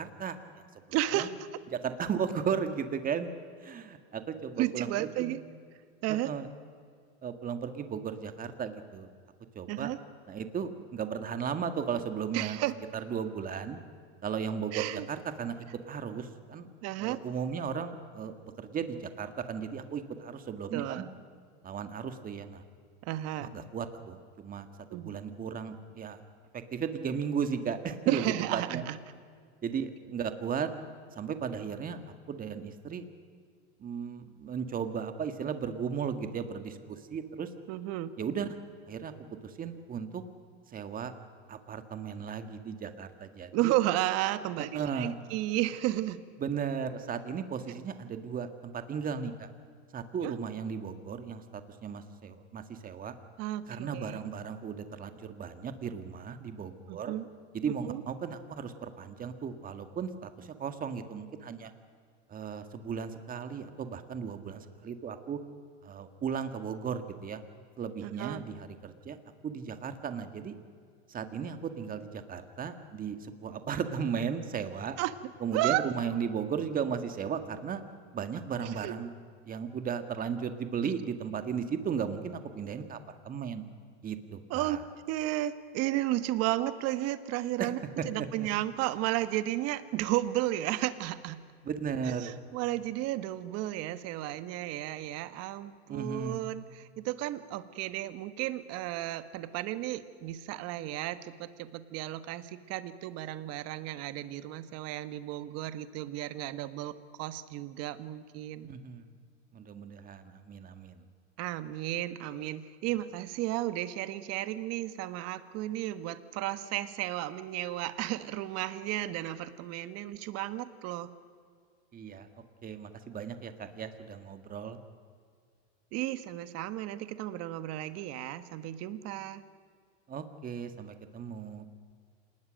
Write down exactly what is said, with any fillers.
Jakarta, yang sebelumnya Jakarta Bogor gitu kan. Aku coba Lucu pulang banget pergi lagi. Ah hah. heeh, eee, pulang pergi Bogor Jakarta gitu, aku Ah coba, hah. nah itu nggak bertahan lama tuh kalau sebelumnya sekitar dua bulan, kalau yang Bogor Jakarta karena ikut arus kan, Ah eee, hah. umumnya orang, eee, bekerja di Jakarta kan jadi aku ikut arus sebelumnya kan, Betul. lawan arus tuh ya. Nah, Ah wah hah. nggak kuat aku, cuma satu Mmm. bulan kurang, ya efektifnya tiga minggu sih Kak, lebih tepatnya. Jadi nggak kuat, sampai pada akhirnya aku dan istri, mmm, mencoba apa istilah bergumul gitu ya, berdiskusi terus, ya Mhm. udah akhirnya aku putusin untuk sewa apartemen lagi di Jakarta. Jadi Wah, kembali heeh. lagi. Bener, saat ini posisinya ada dua tempat tinggal nih Kak, satu Hah? rumah yang di Bogor yang statusnya masih sew masih sewa, karena Oke. barang-barangku udah terlanjur banyak di rumah di Bogor, Mhm jadi mau nggak mau mhm. kan aku harus perpanjang tuh walaupun statusnya kosong gitu mungkin hanya, eee, sebulan sekali atau bahkan dua bulan sekali tuh aku, eee, pulang ke Bogor gitu ya, Ah selebihnya di hah. hari kerja aku di Jakarta. Nah jadi, saat ini aku tinggal di Jakarta di sebuah apartemen sewa, kemudian rumah yang di Bogor juga masih sewa karena banyak barang-barang yang udah terlanjur dibeli ditempatin di situ, nggak mungkin aku pindahin ke apartemen, gitu Kak. Oke, ini lucu banget lagi terakhirannya aku tidak menyangka malah jadinya double ya. Bener. Malah jadinya double ya sewanya ya, ya ampun. Mhm. Itu kan oke deh mungkin, eee, ke depannya nih bisalah ya cepet-cepet dialokasikan itu barang-barang yang ada di rumah sewa yang di Bogor gitu biar nggak double cost juga mungkin. Mhm, mudah-mudahan, amin amin. Amin amin. Ih makasih ya udah sharing-sharing nih sama aku nih buat proses sewa-menyewa rumahnya dan apartemennya, lucu banget loh. Iya, oke makasih banyak ya Kak ya sudah ngobrol. Ih sama-sama, nanti kita ngobrol-ngobrol lagi ya, sampai jumpa. Oke, sampai ketemu.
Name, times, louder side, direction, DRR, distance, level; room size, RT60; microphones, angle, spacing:
voice 1, 0.0-1.3 1.7-3.3 3.6-5.4 6.1-6.5 7.2-9.1 9.5-9.9 10.3-12.6 12.9-13.8 14.2-16.7 17.0-21.0 21.6-22.6 23.4-26.2 26.5-28.8 29.6-30.7 31.1-33.1 33.8-37.5 38.2-38.6 38.9-40.2 40.7-41.1 41.5-43.7 44.6-45.2 46.4-49.5 49.9-53.1 53.7-57.1 57.5-61.7 62.3-65.4 65.8-67.4 67.8-69.2 69.4-70.5 71.1-75.0 75.4-77.8 78.1-79.1 79.5-83.6 84.0-84.8 87.6-88.3 91.6-92.4 95.9-96.5 108.7-109.1 109.5-111.0 121.9-122.3 122.6-124.8 130.1-131.7, right 7 dB, 25° right, 8 dB, 1.8 m, -36 dB
voice 2, 0.9-1.3 4.6-5.4 6.0-6.3 9.7-10.0 12.3-12.7 14.7-15.0 16.8-17.2 20.7-21.1 23.0-23.5 24.9-25.2 28.1-29.0 37.7-38.1 43.5-46.2 50.2-50.3 53.4-54.2 56.9-57.3 57.9-58.0 68.0-68.4 75.0-75.1 75.5-75.9 78.8-78.9 84.5-84.8 85.1-87.8 88.0-91.4 92.2-108.7 111.4-121.1 125.9-129.4, right 15 dB, 50° right, 12 dB, 1.3 m, -33 dB
27.5 x 20.0 x 6.5 m, 2.1 s
supercardioid pair, 125°, 33 cm